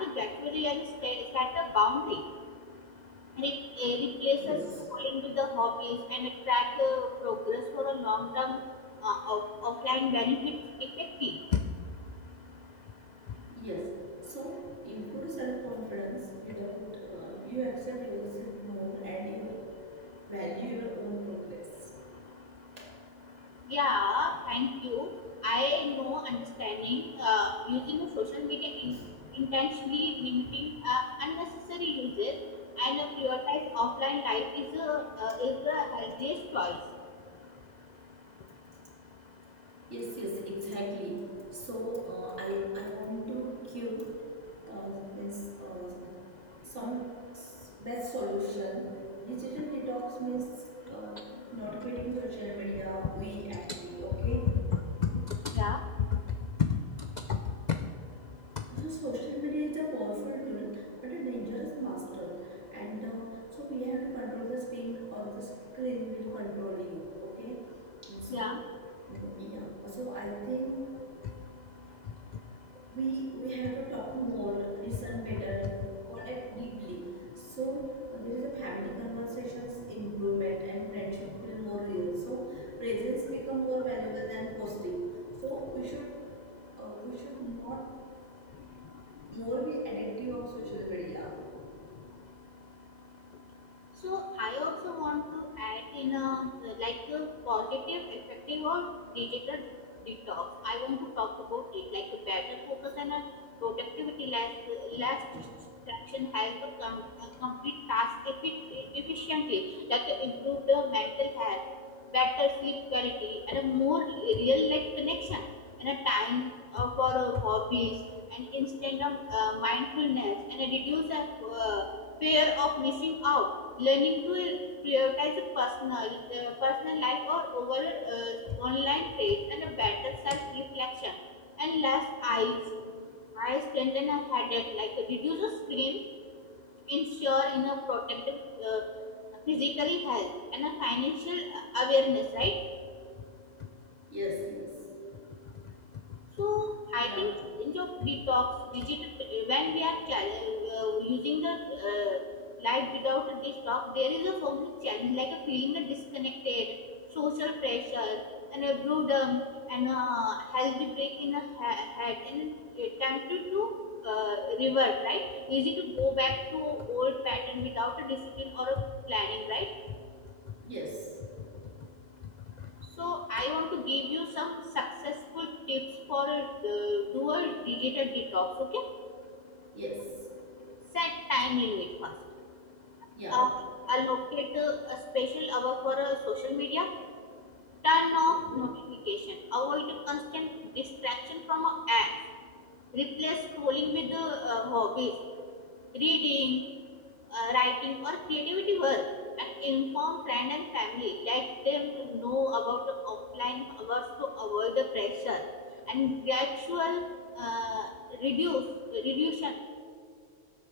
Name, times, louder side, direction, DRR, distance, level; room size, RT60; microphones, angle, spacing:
voice 1, 0.0-2.2 3.4-4.6 4.9-8.6 9.0-10.5 11.0-11.3 23.7-25.1 25.4-29.0 29.3-32.4 32.8-36.8 55.0-55.2 55.5-55.8 57.3-57.4 68.3-68.6 94.0-98.2 98.5-98.8 99.1-99.6 100.1-103.2 103.6-105.2 105.9-107.0 107.4-109.6 109.9-111.6 112.1-115.4 115.8-117.9 118.3-121.9 122.2-123.5 123.8-124.6 124.8-131.1 131.6-132.6 133.4-136.0 136.9-138.9 139.5-142.5 146.4-147.3 147.6-152.2 152.6-156.7 157.2-158.2 158.5-159.4 159.7-162.5 162.8-163.7 164.0-165.2 165.5-168.8 169.1-169.7 173.0-175.8 176.1-178.8 180.9-182.1 183.3-183.5 183.9-186.9 187.8-190.5 190.8-192.1 192.9-195.1 195.9-196.6 197.3-199.1 199.4-205.4 205.9-207.0 207.4-207.9 208.2-208.6 208.9-209.5, left 4 dB, 70° left, 6 dB, 0.4 m, -31 dB
voice 2, 4.4-4.7 13.5-19.7 20.3-21.7 22.8-22.9 28.8-29.1 30.4-30.5 39.9-44.2 44.7-46.2 46.6-54.5 58.7-67.7 68.0-68.6 69.1-70.9 72.7-75.7 76.1-85.1 85.4-86.1 86.8-87.9 89.2-91.4 104.9-105.1 105.3-105.5 144.1-144.8 147.0-147.3 170.6-171.2 179.7-180.2 183.2-183.5 188.5-188.7, right 1 dB, 60° right, -4 dB, 2.8 m, -37 dB
19.0 x 8.0 x 3.5 m, 2.3 s
omnidirectional pair, 1.4 m